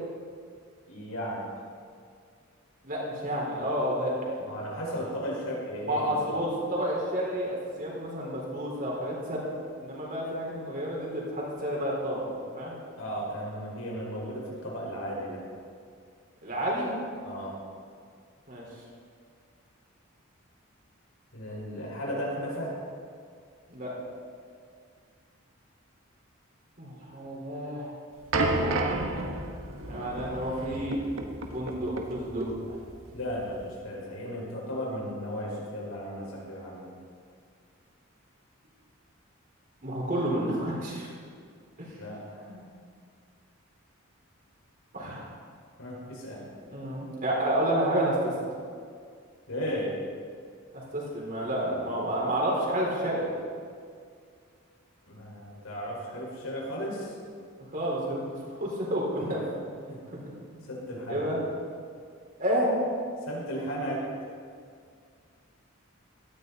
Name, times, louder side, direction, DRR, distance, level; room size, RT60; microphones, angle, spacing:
voice 1, 0.9-1.5 4.4-6.2 13.0-15.5 17.2-17.6 21.3-22.8 33.1-36.9 42.0-42.6 45.8-46.4 49.5-50.0 55.0-57.1 59.2-59.3 59.9-60.1 60.6-61.3 63.3-64.3, equal, 85° left, -3 dB, 4.9 m, -35 dB
voice 2, 2.8-4.4 5.9-9.4 9.8-12.3 12.5-12.8 16.4-16.9 18.5-18.6 23.7-23.9 26.8-27.9 28.4-28.9 29.9-31.1 31.5-32.8 39.8-41.1 41.8-41.9 42.4-42.6 44.9-45.3 46.7-48.3 50.7-53.3 57.7-59.4 60.2-60.7 61.1-61.4 62.4-62.8, right 1 dB, 40° right, -4 dB, 4.4 m, -30 dB
sound 1, 28.3-33.7, right 2 dB, 75° right, 1.5 m, -32 dB
17.5 x 14.5 x 4.1 m, 2.2 s
head